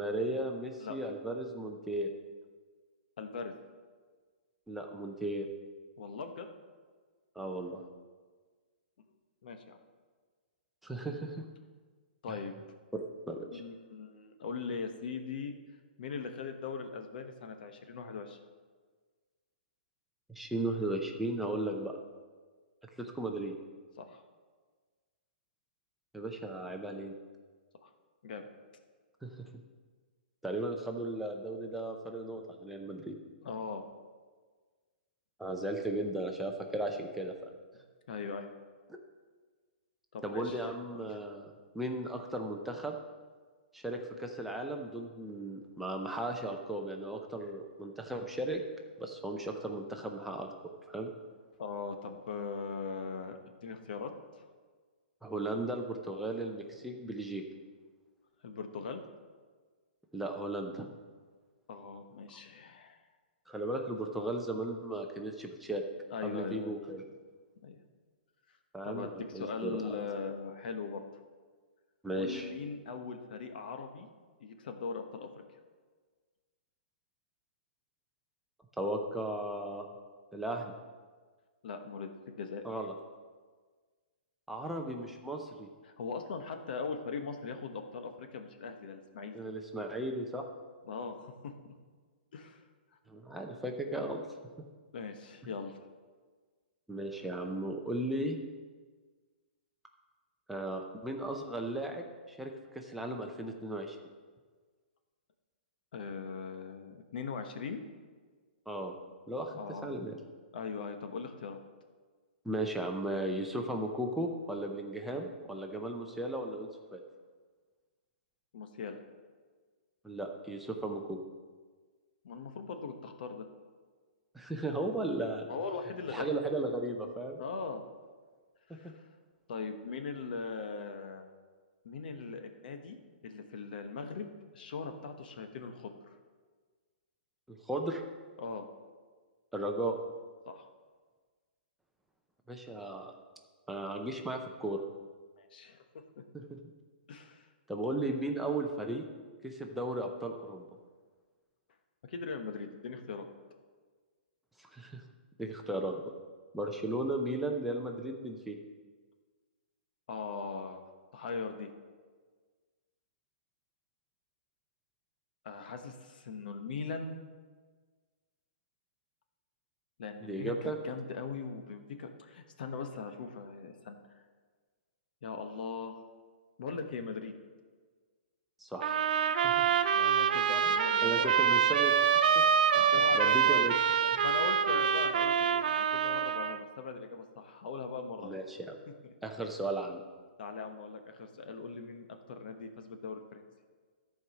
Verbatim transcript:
ماريا، لا. ميسي، الفاريز، مونتيال. الفاريز. لا، مونتيال. والله بجد. اه والله. ماشي يا عم. طيب. لا ماشي. م- قول لي يا سيدي، مين اللي خد الدوري الاسباني سنة ألفين وواحد وعشرين؟ ألفين وواحد وعشرين هقول لك بقى، اتلتيكو مدريد. صح. يا باشا عيب عليك. صح جامد. تقريبا خدوا الدوري ده فرق نقطة عن ريال مدريد. اه. انا زعلت جدا عشان فاكر عشان كده فاهم. ايوه ايوه. طب طب قول لي يا ماشي. عم، آه، مين اكتر منتخب شارك في كأس العالم دون ما ما حققش ألقاب؟ يعني هو اكتر منتخب شارك بس هو مش اكتر منتخب محقق ألقاب فاهم. اه طب آه، اديني اختيارات. هولندا، البرتغال، المكسيك، بلجيكا. البرتغال. لا، هولندا. اه ماشي. خلي بالك البرتغال زمان ما كانتش بتشارك ايوه قبل ايوه فيجو ايوه. وكده. ايوه. طب فاهم، هديك ايش سؤال دورك. آه، حلو برضه. قول لي ماشي. مين اول فريق عربي يكسب دوري ابطال افريقيا؟ اتوقع الاهلي. لا، مولودية الجزائر. غلط. عربي مش مصري. هو اصلا حتى اول فريق مصري ياخد ابطال افريقيا مش الاهلي، ده الاسماعيلي. الاسماعيلي صح. اه. عارف فاكر كده غلط. ماشي يلا. ماشي يا عم قول لي، آه مين اصغر لاعب شارك في كأس العالم ألفين واتنين وعشرين؟ آه... اتنين وعشرين. اه، لو اخد كأس اه. عالم يعني. ايوه ايوه، طب قول لي اختيارات. ماشي يا عم، يوسوفا موكوكو ولا بلينجهام ولا جمال موسيالا ولا أنسو فاتي؟ موسيالا. لا، يوسوفا موكوكو. ما المفروض برضو كنت اختار ده. هو ال- ما هو الوحيد اللي الحاجة غريب. الوحيدة الغريبة فاهم. اه. طيب مين ال مين ال... النادي اللي في المغرب الشهرة بتاعته الشياطين الخضر؟ الخضر. اه. الرجاء. صح. يا باشا ما تجيش معايا في الكورة. ماشي. طب قول لي مين أول فريق كسب دوري أبطال أوروبا؟ اكيد ريال مدريد، اديني اختيارات. دي اختيارات بقى، برشلونة، ميلان، ريال مدريد، بنفيكا. اه تحير دي. آه حاسس انه الميلان، لان دي الميلان كانت إجابتك. جامده قوي وبنفيكا. استنى بس هشوف. استنى. يا الله. بقول لك ايه، مدريد. صح. لا ما توجعناش أنا برضه. كنت مستني. الجماعه بديك يا باشا. ما انا قلت بقى، اقول لك ايه، احنا كل مره ب- بستبعد الاجابه الصح، هقولها بقى المره دي. ماشي يا عم، آخر سؤال عندي. تعالى يا عم اقول لك اخر سؤال. قول لي مين اكتر نادي فاز بالدوري الفرنسي؟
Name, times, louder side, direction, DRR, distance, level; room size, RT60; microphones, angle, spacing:
voice 1, 0.0-2.1 4.7-5.5 7.4-7.8 10.8-11.4 12.9-13.6 20.3-21.9 23.0-23.5 26.1-27.1 29.2-29.5 30.4-33.2 35.4-37.3 38.9-39.0 40.2-43.0 43.7-48.6 49.0-51.1 55.2-57.4 60.1-60.9 63.5-65.9 66.2-67.0 68.7-69.8 72.0-72.5 78.8-79.9 80.3-80.7 82.6-82.9 84.5-85.7 89.3-90.4 93.1-94.2 96.9-98.4 100.5-104.0 108.7-108.9 109.3-110.2 112.4-117.0 120.0-121.2 124.3-125.4 126.1-127.4 137.5-138.0 139.5-140.0 142.5-143.1 143.7-144.8 146.3-146.6 147.7-149.1 149.4-150.7 154.6-155.0 155.4-156.0 156.5-158.6 170.2-170.8 178.6-179.0 179.4-179.7 181.0-182.4 182.8-183.7 188.2-188.8 189.2-190.0, right 1 dB, ahead, 2 dB, 0.6 m, -36 dB
voice 2, 3.2-3.5 6.0-6.5 9.4-9.8 12.2-12.5 13.5-15.5 16.0-18.4 24.0-24.2 27.8-27.9 28.2-28.4 33.4-33.8 38.1-38.5 40.1-41.2 51.6-54.1 58.4-59.0 61.7-63.0 66.1-67.0 67.6-67.8 68.8-71.0 72.2-74.1 74.4-75.4 81.6-82.6 85.8-89.4 90.9-91.7 92.3-92.6 94.9-95.7 105.9-107.8 109.6-109.9 110.5-111.6 118.5-119.0 122.2-123.5 125.5-126.3 127.4-127.8 128.7-129.0 129.5-131.3 131.8-135.9 138.4-138.6 140.5-140.7 145.4-145.8 146.2-146.3 147.1-147.4 152.0-153.3 160.1-160.8 161.1-161.7 165.4-167.2 170.0-174.0 175.2-176.0 176.6-177.3 179.9-181.4 182.7-183.6 184.2-185.6 185.9-188.3 189.0-189.1 190.4-193.4, left 5 dB, 55° left, 6 dB, 1.0 m, -40 dB
sound 1, 178.8-186.6, right 7 dB, 50° right, 0.5 m, -26 dB
13.5 x 4.8 x 5.9 m, 1.5 s
hypercardioid pair, 165°, 6 cm